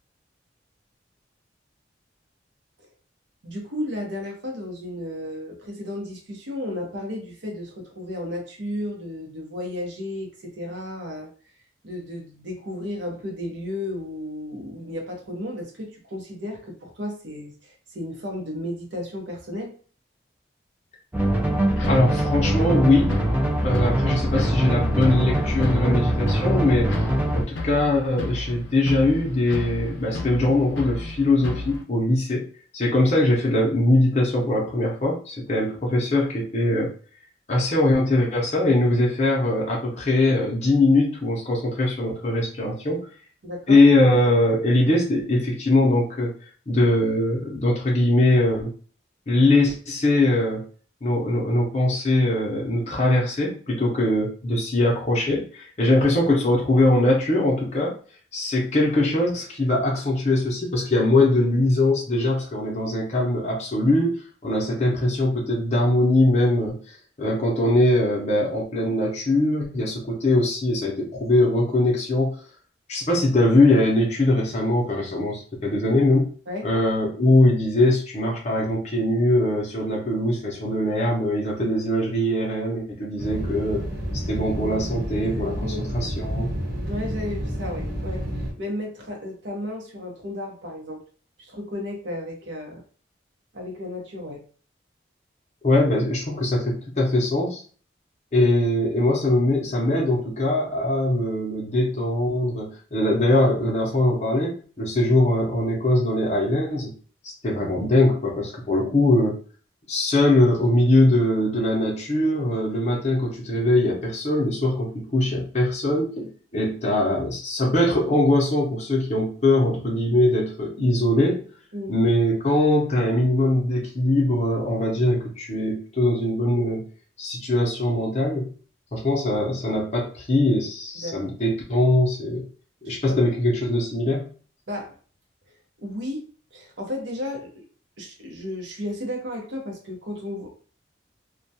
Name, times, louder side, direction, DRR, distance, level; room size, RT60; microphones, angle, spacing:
voice 1, 3.4-11.3 11.8-19.7 43.4-43.8 76.5-76.7 85.2-85.9 86.9-91.0 91.4-92.8 93.5-94.4 121.7-122.0 130.9-131.3 132.8-133.2 134.7-134.9 135.8-136.2 136.5-137.6 138.0-140.5, left 1 dB, 80° right, 1 dB, 0.8 m, -33 dB
sound 1, 21.1-27.4, right 1 dB, 10° right, 0.3 m, -23 dB
sound 2, 21.8-31.8, left 2 dB, 85° left, 0.5 m, -33 dB
voice 2, 21.9-23.2 23.6-26.9 27.3-32.4 32.7-36.9 37.5-43.1 43.7-46.3 46.7-48.7 49.3-50.6 51.0-57.9 58.3-66.8 67.2-72.4 72.9-76.3 76.6-83.9 84.2-86.5 95.6-97.6 98.3-106.9 107.2-109.4 109.9-121.4 121.9-126.9 127.2-128.5 128.9-132.4 132.8-134.3, left 1 dB, 35° left, -3 dB, 0.6 m, -21 dB
sound 3, 83.2-88.5, equal, 55° right, 1.0 m, -30 dB
2.2 x 2.2 x 2.7 m, 0.41 s
head